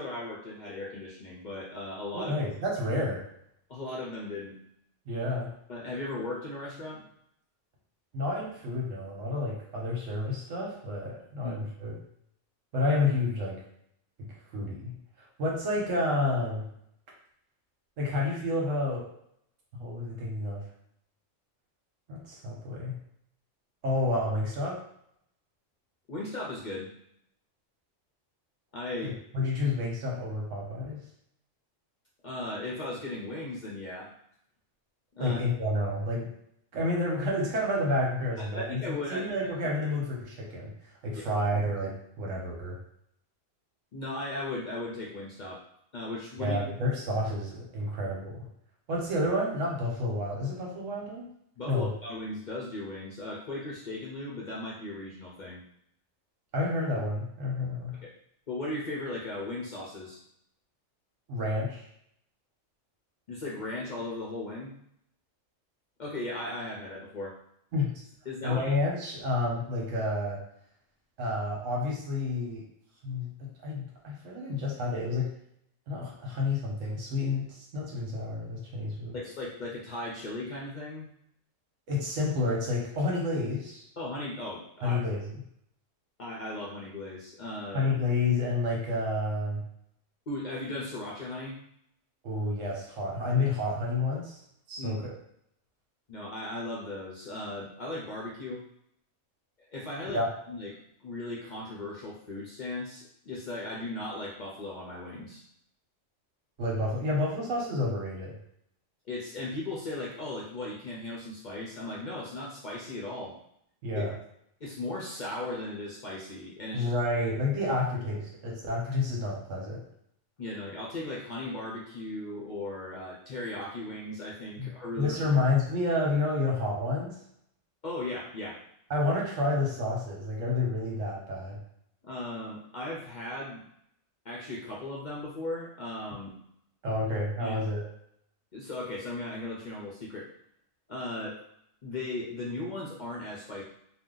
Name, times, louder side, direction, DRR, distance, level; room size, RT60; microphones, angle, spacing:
voice 1, 0.0-2.3 3.7-4.5 5.7-7.0 11.4-11.5 26.1-26.9 28.7-29.2 32.2-34.1 35.1-35.4 38.5-39.3 41.1-41.2 43.9-45.6 45.9-46.8 51.6-55.6 57.9-58.1 58.5-60.2 63.3-64.7 66.0-67.4 68.3-68.6 79.1-81.1 84.0-85.0 86.2-87.9 90.3-91.6 94.8-95.0 96.1-98.6 99.7-100.2 100.5-100.7 101.0-105.4 109.1-113.4 113.9-114.1 114.6-116.9 120.4-125.2 127.8-128.6 132.0-133.6 134.2-136.3 137.4-137.6 138.5-140.3 140.9-141.4 141.8-143.6, left 2 dB, 50° left, -4 dB, 0.6 m, -37 dB
voice 2, 2.1-3.2 5.1-5.5 8.1-12.0 12.7-13.6 14.2-14.9 15.4-16.7 18.0-19.0 19.7-20.6 22.1-23.0 23.8-24.8 29.0-31.0 35.2-36.3 36.7-40.7 41.0-42.8 46.4-48.4 48.9-51.2 51.7-51.9 56.5-58.0 61.3-61.9 67.7-67.9 68.4-70.4 71.2-72.6 73.0-73.3 73.6-75.3 75.9-79.1 81.9-83.8 84.8-85.2 87.7-89.6 92.2-94.4 94.7-95.1 100.1-100.3 106.6-108.3 113.8-114.1 116.7-119.8 124.6-124.7 125.0-127.2 128.9-131.6 136.8-137.8, left 2 dB, 80° right, -2 dB, 1.2 m, -30 dB
2.7 x 2.2 x 3.7 m, 0.72 s
omnidirectional pair, 1.3 m